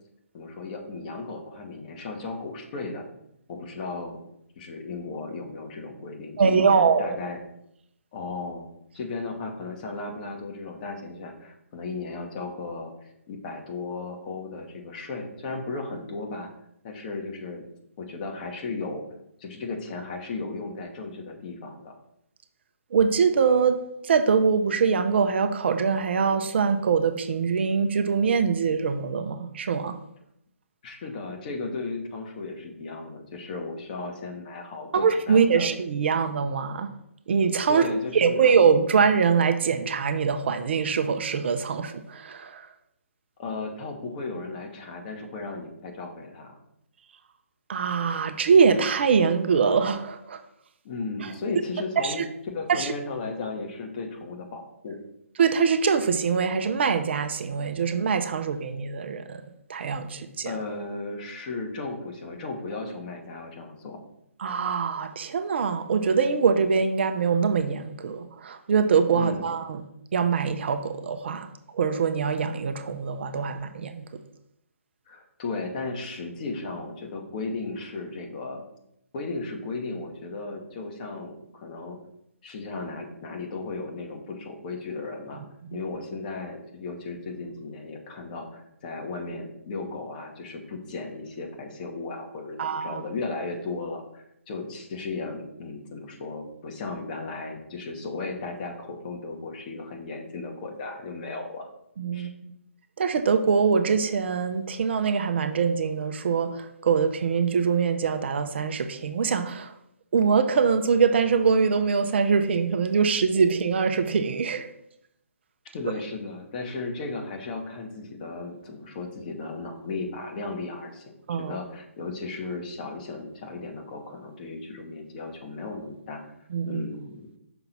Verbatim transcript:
怎么说养你养狗的话，每年是要交狗税的。我不知道就是英国有没有这种规定，就没一年大有。概哦，这边的话可能像拉布拉多这种大型犬，可能一年要交个一百多欧的这个税，虽然不是很多吧，但是就是我觉得还是有，就是这个钱还是有用在正确的地方的。我记得在德国不是养狗还要考证，还要算狗的平均居住面积什么的吗？是吗？是的，这个对于仓鼠也是一样的，就是我需要先买好仓狗鼠也是它的，一样的吗？你仓鼠对，就也会是有专人来检查你的环境是否适合仓鼠。呃，倒不会有人来查，但是会让你拍照给他。啊，这也太严格了。嗯，所以其实从这个层面上来讲，也是对宠物的保护。对，它是政府行为还是卖家行为？就是卖仓鼠给你的人，他要去监呃，是政府行为，政府要求卖家要这样做。啊，天呐，我觉得英国这边应该没有那么严格。我觉得德国好嗯，像要买一条狗的话，或者说你要养一个宠物的话，都还蛮严格的。对，但实际上我觉得规定是这个规定是规定，我觉得就像可能世界上哪哪里都会有那种不守规矩的人嘛。因为我现在尤其是最近几年也看到，在外面遛狗啊，就是不捡一些排泄物啊，或者怎么着的，越来越多了。就其实也嗯，怎么说，不像原来就是所谓大家口中德国是一个很严谨的国家就没有了。嗯，但是德国，我之前听到那个还蛮震惊的，说狗的平均居住面积要达到三十平。我想，我可能租一个单身公寓都没有三十平，可能就十几平、二十平。是的，是的，但是这个还是要看自己的，怎么说，自己的能力吧，量力而行。我觉嗯得，尤其是小一些、小一点的狗，可能对于居住面积要求没有那么大。嗯，嗯，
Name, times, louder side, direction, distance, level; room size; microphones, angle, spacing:
voice 1, 0.3-3.0 3.5-4.2 4.6-7.4 8.1-16.5 16.8-17.6 18.0-19.0 19.4-21.9 30.8-35.7 37.7-38.5 43.4-46.5 50.8-52.2 52.5-55.0 60.4-64.0 69.1-69.5 75.1-78.6 79.1-82.0 82.4-85.4 85.7-101.7 102.1-102.3 115.7-121.0 121.5-126.2 126.7-127.2, left 3 dB, 35° left, 1.3 m, -35 dB
voice 2, 6.4-7.2 22.9-30.0 34.9-36.9 37.3-37.8 38.1-42.7 47.7-50.4 51.2-51.3 52.0-52.2 52.7-52.9 55.4-59.4 59.7-60.5 64.4-69.8 70.1-71.5 71.7-74.1 85.6-85.8 92.6-93.0 102.0-102.5 103.0-109.7 110.1-114.7 121.3-121.5 126.5-126.8, right 6 dB, 50° right, 0.6 m, -23 dB
5.9 x 3.9 x 5.9 m
figure-of-eight pair, 145°, 8 cm